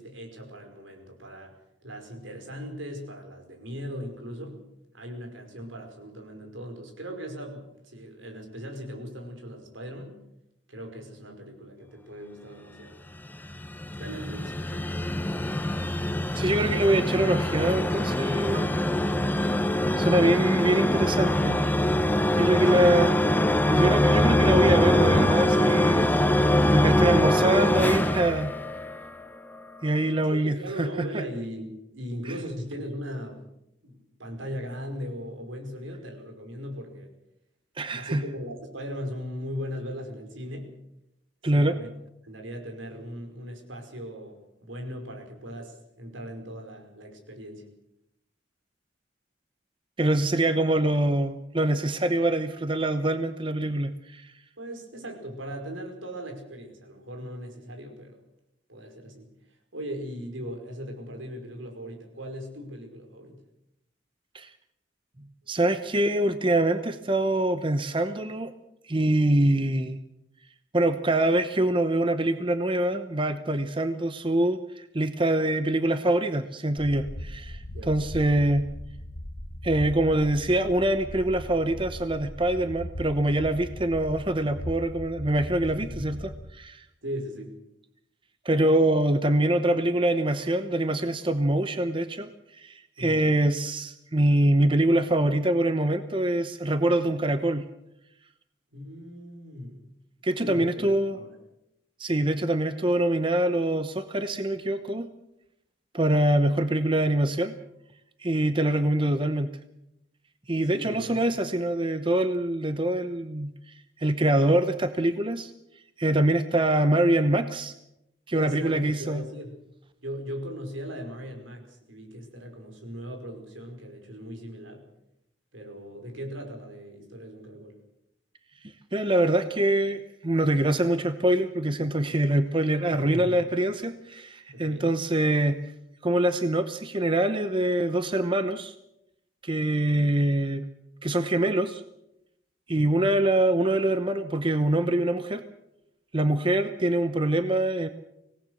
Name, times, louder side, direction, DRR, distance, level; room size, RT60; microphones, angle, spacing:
voice 1, 0.0-1.5 1.8-4.6 4.9-10.2 10.7-13.0 13.9-14.9 22.7-23.1 30.3-33.4 33.8-37.1 37.9-40.7 41.5-41.9 42.2-47.7 54.6-58.2 58.7-59.3 59.7-63.4 77.7-77.9 85.6-86.1 87.0-87.6 93.0-93.3 98.7-99.8 100.4-101.3 110.7-111.3 118.3-119.6 120.0-124.8 125.5-127.8 132.9-133.4 134.5-134.9 142.7-143.1, equal, 85° right, 3 dB, 5.3 m, -38 dB
sound 1, 13.1-29.3, left 1 dB, 10° left, 0.8 m, -23 dB
voice 2, 16.3-18.7 20.0-21.6 22.4-23.1 23.7-26.4 26.7-28.5 29.8-31.2 37.8-38.2 41.4-41.8 50.0-54.3 64.3-64.5 65.5-68.5 68.9-70.0 70.7-78.7 79.6-86.8 88.4-97.6 100.2-101.2 102.0-105.1 105.9-107.5 108.2-109.5 110.5-113.5 114.0-115.5 116.0-117.7 118.3-119.2 128.9-135.6 136.0-138.7 139.4-140.7 141.0-141.8 142.7-145.4 146.1-147.9, right 1 dB, 25° right, 10 dB, 0.9 m, -24 dB
sound 2, 76.8-86.5, equal, 55° left, 1.5 m, -39 dB
25.5 x 18.5 x 6.5 m, 0.84 s
head